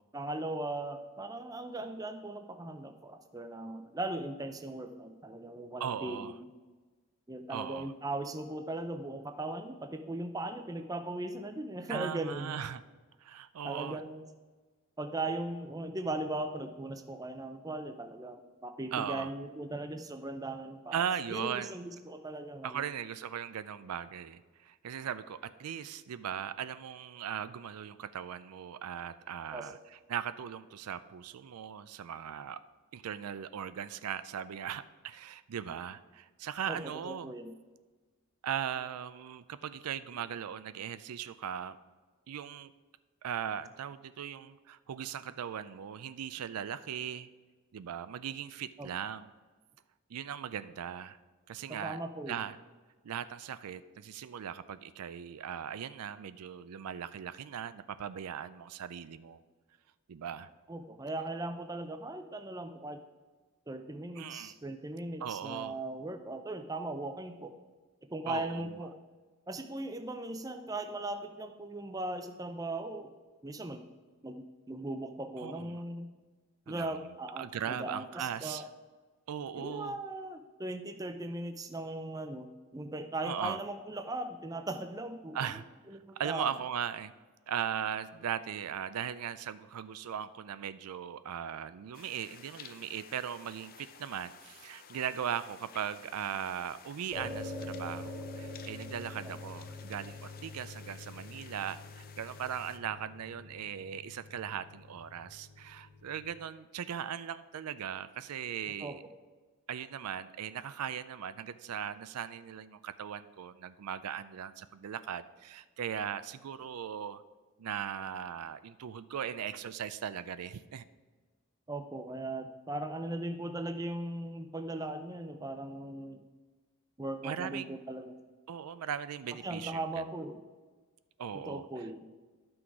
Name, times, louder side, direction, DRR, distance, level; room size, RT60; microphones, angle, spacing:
voice 1, 0.1-6.5 7.3-12.6 13.6-14.3 15.0-21.0 21.3-22.9 29.5-29.7 36.7-37.5 48.8-48.9 51.7-52.5 60.7-63.0 63.7-67.5 68.1-69.0 69.5-73.2 73.4-73.9 74.2-76.1 76.7-78.7 79.6-82.5 82.7-85.6 85.9-86.5 99.3-99.4 108.8-109.0 121.7-126.2 127.0-128.2 129.4-130.4 131.3-132.0, right 2 dB, 15° right, 7 dB, 0.5 m, -38 dB
voice 2, 5.8-6.3 7.5-7.9 11.9-12.8 13.2-14.0 18.9-19.3 20.9-21.8 22.6-29.8 30.1-32.6 32.9-37.3 38.4-41.8 42.3-42.7 43.2-47.3 47.7-49.3 50.1-51.2 51.5-52.0 52.3-52.6 53.0-59.4 60.1-60.5 64.2-64.5 65.2-65.8 68.3-68.8 75.4-75.7 76.7-77.0 77.4-78.6 79.3-80.0 83.2-83.6 85.3-85.7 86.1-87.1 87.5-109.0 109.7-117.2 117.6-120.9 127.2-127.8 128.5-130.0 131.2-131.6, right 8 dB, 90° right, 14 dB, 0.4 m, -38 dB
sound 1, 91.9-102.8, left 7 dB, 40° left, 0.5 m, -54 dB
sound 2, 97.1-106.2, left 2 dB, 20° left, 1.7 m, -45 dB
11.5 x 6.2 x 4.7 m, 1.3 s
head